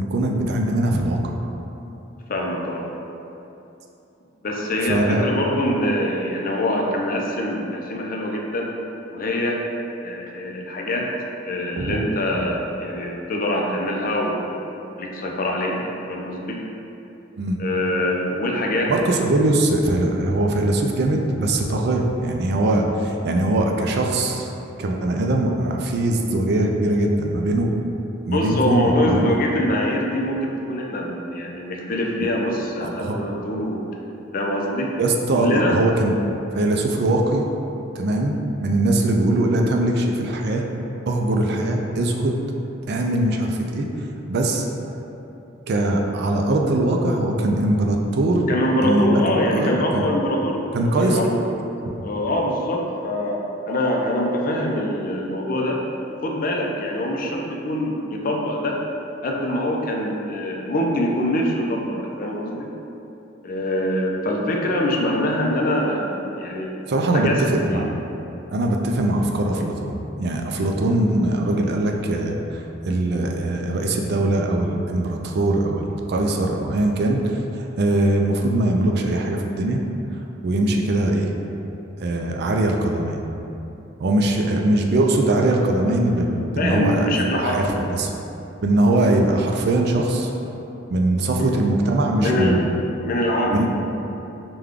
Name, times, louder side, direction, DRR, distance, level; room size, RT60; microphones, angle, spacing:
voice 1, 0.0-1.4 4.8-5.3 11.8-12.0 17.4-17.6 18.9-24.5 24.8-27.7 28.2-29.4 32.8-33.2 35.0-36.1 36.5-37.5 37.9-40.6 41.1-42.4 42.9-43.9 44.3-44.7 45.7-48.5 48.8-49.2 49.5-50.1 50.7-51.2 51.9-52.1 66.9-68.0 68.5-79.8 80.4-81.3 82.0-83.2 84.0-88.1 88.6-90.3 90.9-92.7 93.5-93.7, right 1 dB, 60° right, 2 dB, 0.4 m, -21 dB
voice 2, 2.3-2.9 4.4-8.8 9.1-9.6 10.0-14.6 15.0-15.8 16.1-16.7 17.6-18.9 28.3-33.9 34.3-34.9 35.3-35.8 48.5-51.5 52.0-55.8 56.1-58.8 59.2-62.7 63.4-67.8 86.6-87.8 91.4-91.6 92.2-92.6 93.0-93.7, left 1 dB, 45° left, 0 dB, 0.5 m, -24 dB
4.9 x 2.3 x 3.6 m, 2.9 s
head